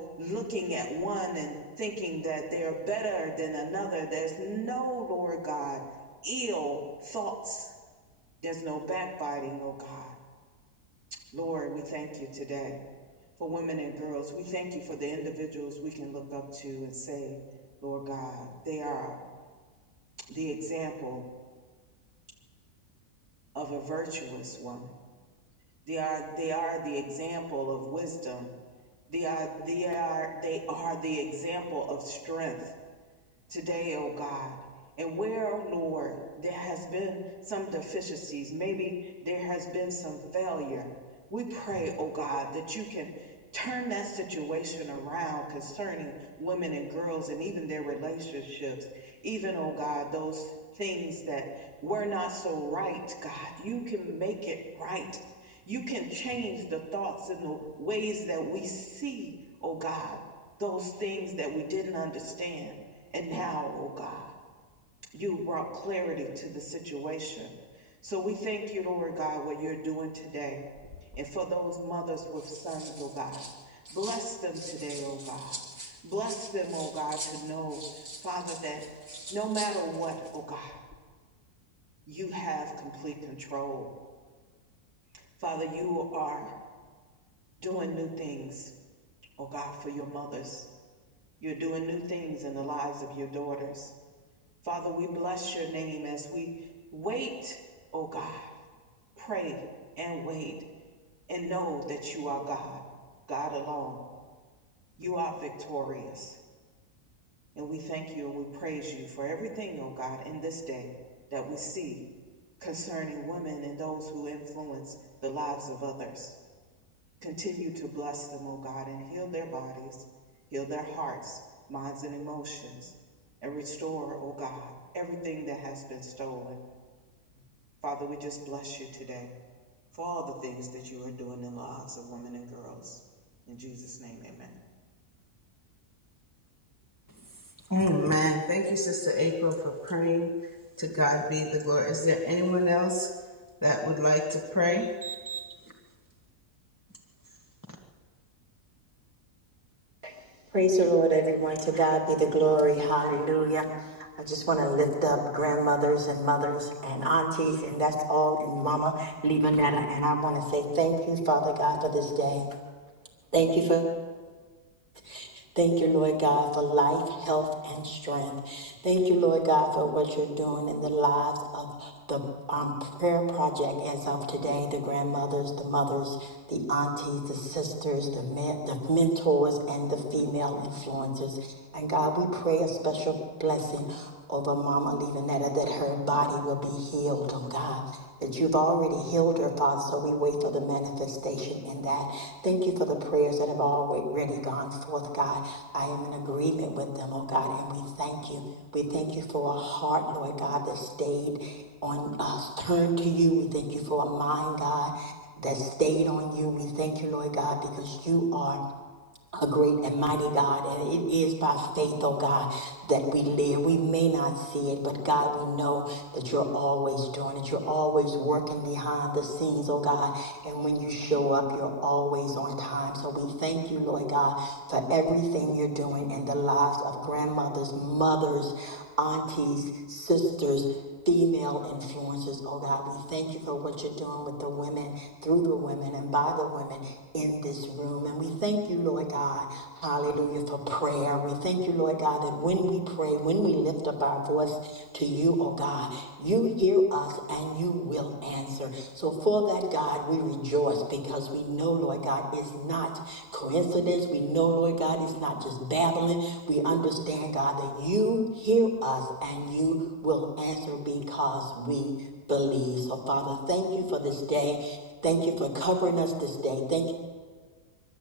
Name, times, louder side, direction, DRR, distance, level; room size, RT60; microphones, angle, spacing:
voice 1, 0.0-5.8 6.2-7.7 8.4-10.1 11.3-12.8 13.4-17.4 17.8-19.2 20.3-21.3 23.5-24.9 25.9-28.5 29.1-32.7 33.5-34.6 35.0-37.2 37.5-40.9 41.3-46.1 46.4-55.1 55.4-59.3 59.6-60.2 60.6-62.8 63.1-64.3 65.1-67.5 67.7-70.7 71.2-78.8 79.3-80.8 82.1-83.9 85.1-86.6 87.6-88.7 89.4-90.6 91.4-93.9 94.6-97.6 97.9-98.5 99.2-99.6 100.0-100.6 101.3-102.8 103.3-104.0 105.0-106.4 107.6-110.9 111.3-112.0 112.6-114.9 115.2-116.3 117.2-120.0 120.5-121.4 121.7-122.9 123.4-126.6 127.8-129.3 129.9-133.0 133.5-134.5, right 1 dB, 75° right, -2 dB, 3.8 m, -35 dB
sound 1, 70.7-71.3 72.1-74.2 74.5-80.4 80.7-80.9, right 1 dB, 50° right, 3.0 m, -44 dB
voice 2, 137.7-140.3 140.8-143.1 143.6-145.4, left 1 dB, 10° left, 1 dB, 1.7 m, -26 dB
voice 3, 150.5-153.7 154.0-162.5 163.3-163.8 165.0-198.4 198.7-208.6 209.3-259.8 260.0-261.9 262.3-266.9, right 1 dB, 30° right, 1 dB, 2.7 m, -27 dB
24.0 x 13.0 x 8.4 m, 1.5 s
omnidirectional pair, 1.6 m